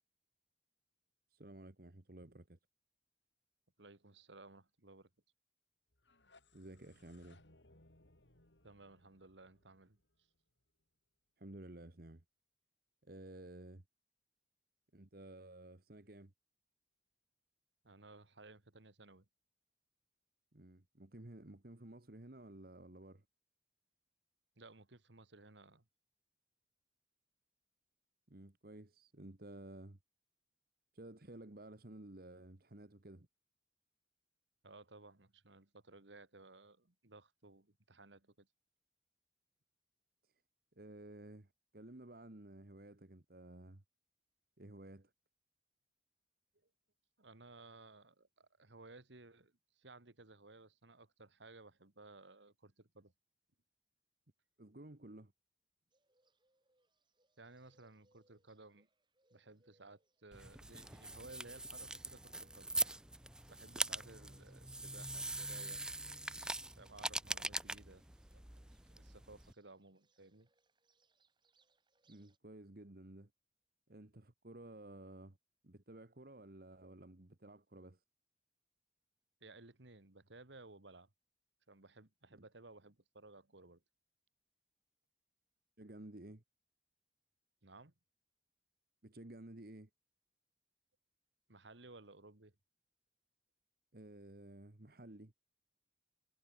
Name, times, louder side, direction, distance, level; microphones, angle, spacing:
voice 1, 1.3-2.6 6.5-7.4 11.4-12.2 13.0-13.8 14.9-16.3 20.5-23.2 28.3-30.0 30.9-33.3 40.8-43.8 44.6-45.1 54.6-55.3 72.1-73.3 73.9-75.4 75.6-78.0 82.3-82.4 85.8-86.4 89.0-89.9 93.9-95.3, right 1 dB, 55° right, 1.5 m, -54 dB
voice 2, 3.8-5.1 8.6-10.3 17.8-19.3 24.6-25.9 34.6-38.5 46.6-46.7 47.2-53.1 57.4-58.9 59.3-62.7 63.5-65.9 66.8-68.1 68.3-68.7 68.9-70.5 79.4-81.1 81.7-83.8 87.6-87.9 91.5-92.6, right 2 dB, 80° right, 2.2 m, -58 dB
sound 1, 5.9-10.8, left 2 dB, 80° left, 4.2 m, -67 dB
Bird, 55.9-72.4, right 3 dB, 25° right, 7.7 m, -76 dB
sound 2, 60.3-69.5, right 2 dB, 5° right, 0.3 m, -42 dB
head